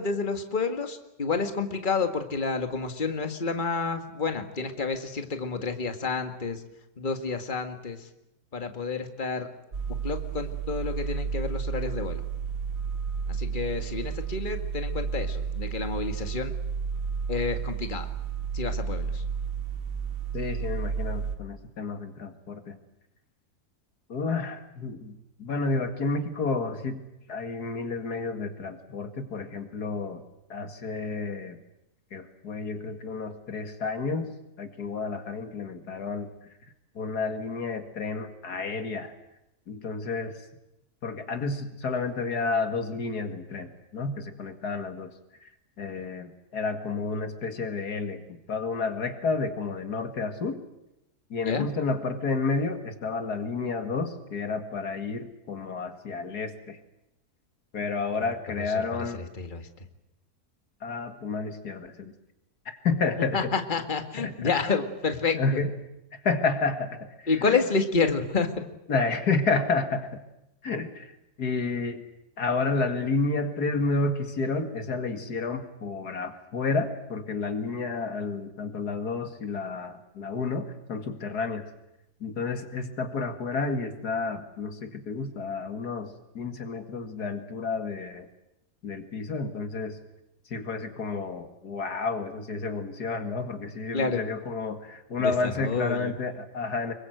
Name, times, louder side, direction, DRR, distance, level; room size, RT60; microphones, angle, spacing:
voice 1, 0.0-6.6 7.0-8.0 8.5-9.5 10.0-12.2 13.3-16.5 17.3-18.1 18.5-19.2 51.5-51.7 58.6-58.7 58.9-59.6 63.3-65.4 67.3-68.5 93.9-94.2 95.2-96.1, left 4 dB, 30° left, 6 dB, 2.0 m, -29 dB
sound 1, 9.7-21.4, right 6 dB, 60° right, 2.5 m, -32 dB
voice 2, 20.3-22.8 24.1-27.0 27.3-30.2 30.5-31.6 32.1-36.3 37.0-39.1 39.7-40.4 41.0-45.1 45.4-45.5 45.8-50.6 51.3-56.8 57.7-59.2 60.8-62.1 62.7-63.5 64.2-64.5 65.3-65.7 66.1-67.6 68.9-70.1 70.6-72.0 72.4-81.7 82.2-88.3 88.8-90.0 90.5-96.9, left 4 dB, 85° left, 8 dB, 2.5 m, -30 dB
25.5 x 23.0 x 8.0 m, 0.88 s
omnidirectional pair, 1.6 m